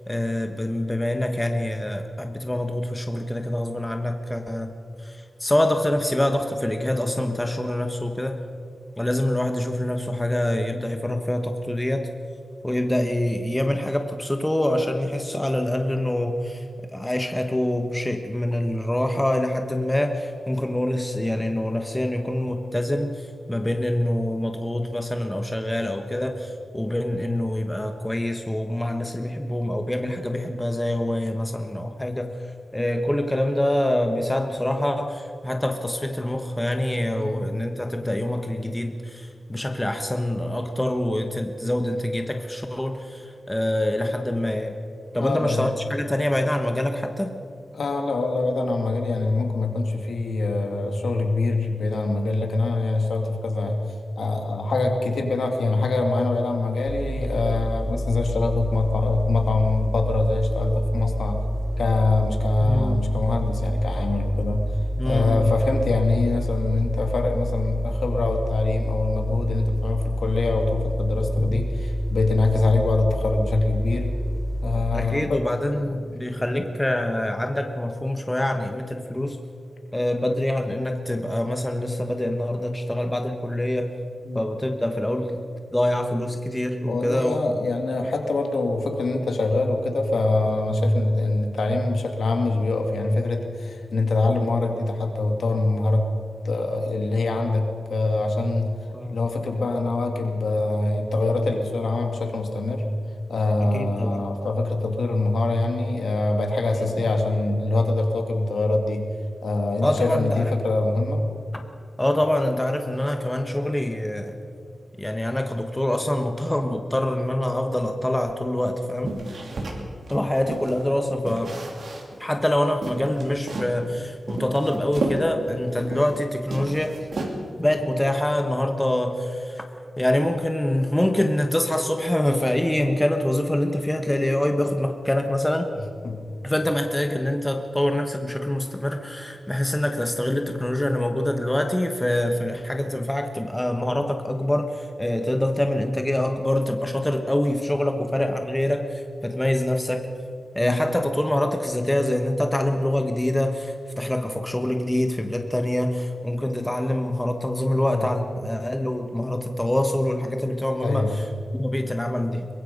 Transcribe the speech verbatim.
آه، بم- بما انك يعني آه، بتبقى مضغوط في الشغل كده كده غصب عنك، آه، سواء ضغط نفسي بقى، ضغط في الاجهاد اصلا بتاع الشغل نفسه وكده. ولازم الواحد يشوف لنفسه حاجه يبدا يفرغ فيها طاقته ديت، ويبدا ي- يعمل حاجه بتبسطه عشان يحس على الاقل انه عايش حياته بشيء من الراحه الى حد ما. ممكن نقول الس- يعني انه نفسيا يكون متزن ما بين انه مضغوط مثلا او شغال او كده، وبين انه يبقى كويس ومع الناس اللي بيحبهم او بيعمل حاجه بيحبها زي هوايه مثلا او حاجه. آه، كل الكلام ده بيساعد بصراحه حتى في تصفيه المخ، يعني وان انت تبدا يومك الجديد بشكل احسن اكتر وتزود انتاجيتك في الشغل آه، الى حد ما يعني. طب انت اه ما اشتغلتش حاجه تانية بعيدا عن مجالك حتى؟ اه لا والله، بعيدا عن مجالي يعني ممكن ما يكونش فيه آه، شغل كبير بعيد عن المجال، لكن انا يعني اشتغلت في كذا آه، حاجة كتير بعيد عن يعني حاجة معينة بعيد عن مجالي. آه، مثلا زي اشتغلت في مطعم في مطعم فترة، زي اشتغلت في مصنع ك مش ك مش مم. كمهندس يعني كعامل وكده. آه، مم. ففهمت يعني ايه مثلا ان انت فرق مثلا الخبرة او التعليم او المجهود اللي انت بتعمله في الكلية او طول دراستك دي بتنعكس عليك بعد التخرج بشكل كبير. أكيد، آه، وبعدين بيخليك آه، عندك مفهوم شوية عن قيمة الفلوس آه، بدري عن إنك تبقى مثلا لسه بادئ النهاردة تشتغل بعد الكلية، فبتبدأ في الأول تضيع فلوس كتير وكده والله و... اه يعني حتى برضه فكرة إن أنت شغال وكده، فأنا شايف إن إن التعليم بشكل عام مش بيقف. يعني فكرة إن أنت تتعلم مهارة جديدة حتى وتطور من المهارات آه، اللي هي عندك، آه، عشان اللي هو فكرة بقى أنا أواكب آه، التغيرات اللي في سوق العمل بشكل مستمر. أكيد طبعا. آه، ففكرة تطوير المهارة يعني آه، بقت حاجة أساسية عشان اللي هو تقدر تواكب التغيرات دي. آه، أنت اه شايف طبعا انت إن دي عارف. فكرة مهمة؟ اه طبعا انت عارف ان انا كمان شغلي آه، يعني انا كدكتور اصلا مضطر مضطر ان انا افضل اطلع طول الوقت، فاهم؟ طبعا حياتي كلها دراسة، فحتى لو انا في مجال مش ب- متطلب قوي كده، انت دلوقتي التكنولوجيا بقت متاحة النهاردة. يعني ممكن ممكن تصحى الصبح في اي كانت الوظيفة اللي انت فيها تلاقي الاي اي بياخد مكانك مثلا. فانت محتاج ان انت تطور نفسك بشكل مستمر، بحيث انك تستغل التكنولوجيا اللي موجوده دلوقتي في في حاجه تنفعك، تبقى مهاراتك اكبر، آه، تقدر تعمل انتاجيه اكبر، تبقى شاطر قوي في شغلك وفارق عن غيرك فتميز نفسك. آه، حتى تطوير مهاراتك الذاتيه زي ان انت تتعلم لغه جديده تفتح لك افاق شغل جديد في بلاد تانية. ممكن تتعلم مهارات تنظيم الوقت على الاقل، ومهارات التواصل والحاجات اللي بتبقى مهمه أيوه. في بيئه العمل دي.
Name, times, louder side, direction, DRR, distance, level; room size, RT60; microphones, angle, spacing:
voice 1, 0.1-4.7 5.0-8.4 9.0-12.1 12.6-32.4 32.7-44.8 45.1-47.3 62.6-63.0 65.0-65.5 71.4-71.6 74.9-79.4 79.9-83.9 84.3-87.4 98.9-99.2 103.6-104.2 107.0-107.1 109.8-110.5 112.0-114.4 115.0-119.1 120.1-121.5 122.2-127.0 127.6-129.7 130.0-135.7 136.4-150.1 150.5-162.5, left 1 dB, 10° left, 5 dB, 1.2 m, -25 dB
voice 2, 45.2-45.8 47.7-53.8 54.2-61.5 61.8-64.7 65.0-74.2 74.6-75.4 75.7-75.9 84.2-84.4 86.9-96.1 96.4-98.8 99.1-102.8 103.3-109.1 109.4-111.3 136.0-136.2 150.6-150.8 157.9-158.1 160.8-161.2, left 2 dB, 85° left, 3 dB, 2.4 m, -24 dB
sound 1, 56.9-75.0, equal, 30° right, 2.3 m, -28 dB
sound 2, 119.0-120.8 121.3-122.2 122.5-122.6 122.8-123.8 124.3-126.2 126.5-127.6, right 2 dB, 70° right, 2.9 m, -32 dB
23.0 x 21.5 x 5.4 m, 2.3 s
wide cardioid pair, 145°, 0 cm